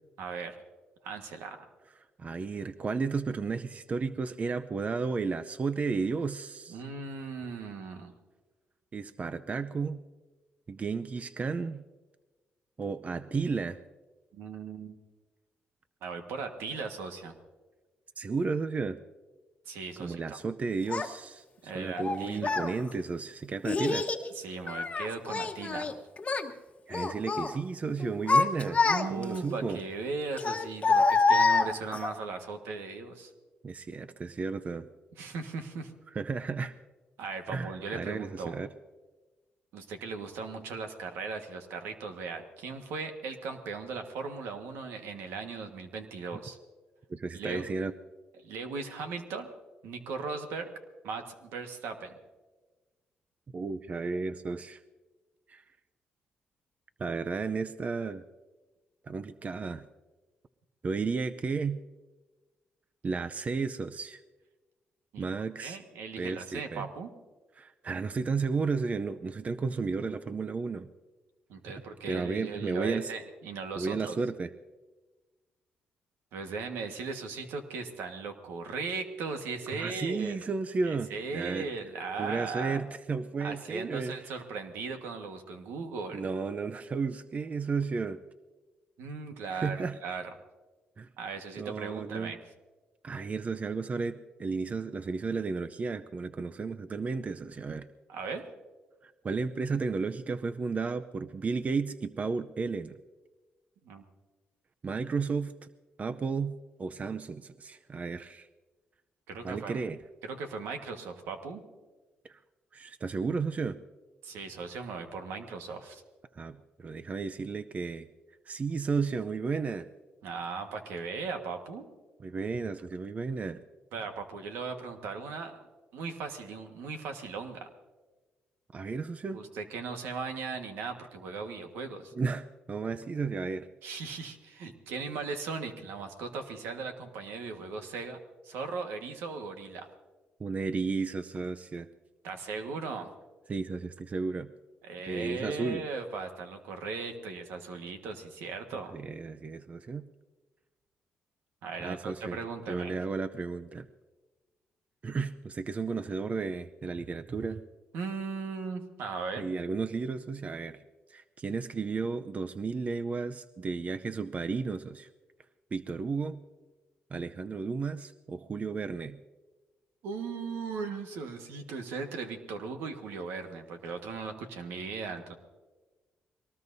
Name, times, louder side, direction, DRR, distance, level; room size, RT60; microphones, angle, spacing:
voice 1, 0.2-0.6 1.0-1.6 6.7-8.1 14.3-14.9 16.0-17.3 19.7-20.4 21.6-22.5 24.3-26.0 28.8-33.3 35.2-35.9 37.2-38.5 39.7-46.6 47.3-47.8 48.4-49.5 49.8-50.7 51.0-52.1 65.1-65.2 65.6-67.1 71.5-74.2 76.3-80.4 80.8-82.8 83.4-86.3 89.0-90.3 91.2-92.4 98.1-98.4 103.8-104.0 109.3-109.8 110.2-111.6 114.2-116.0 120.2-121.8 123.9-125.6 125.9-127.7 129.3-132.1 133.8-138.2 138.4-139.9 142.2-143.1 144.8-148.9 151.6-152.9 157.9-159.5 170.0-175.3, right 4 dB, 90° right, 5 dB, 1.5 m, -38 dB
voice 2, 2.2-6.8 8.9-10.0 10.7-11.8 12.8-13.8 18.2-19.0 20.0-21.4 21.7-24.0 26.9-28.8 29.1-29.8 33.6-34.9 36.1-36.7 37.5-38.7 46.3-46.4 47.1-47.9 53.5-54.8 55.5-55.6 57.0-58.2 59.0-59.9 60.8-61.8 63.0-64.2 65.2-65.8 66.2-66.9 67.6-70.9 72.1-73.1 73.7-74.5 79.7-81.7 82.2-84.2 86.1-88.2 89.5-90.0 91.0-91.1 91.6-92.3 93.0-97.9 99.0-103.0 104.8-105.5 106.0-108.5 109.4-110.0 112.2-112.4 112.7-113.8 116.4-118.1 118.5-119.9 122.2-123.6 128.7-129.4 132.2-133.7 140.4-141.9 143.5-144.5 145.1-145.8 148.9-150.1 151.8-152.4 152.7-153.9 155.0-157.6 159.4-160.8 161.1-165.1 165.7-166.4 167.1-169.2, right 4 dB, 40° right, 10 dB, 0.6 m, -33 dB
Child speech kid speaking, 20.9-21.1 22.0-22.7 23.6-24.2 24.7-25.9 26.2-26.5 26.9-27.5 28.0-29.4 30.4-32.1, left 4 dB, 35° left, 1.2 m, -26 dB
23.0 x 19.0 x 2.7 m, 1.2 s
cardioid pair, 75°, 4 cm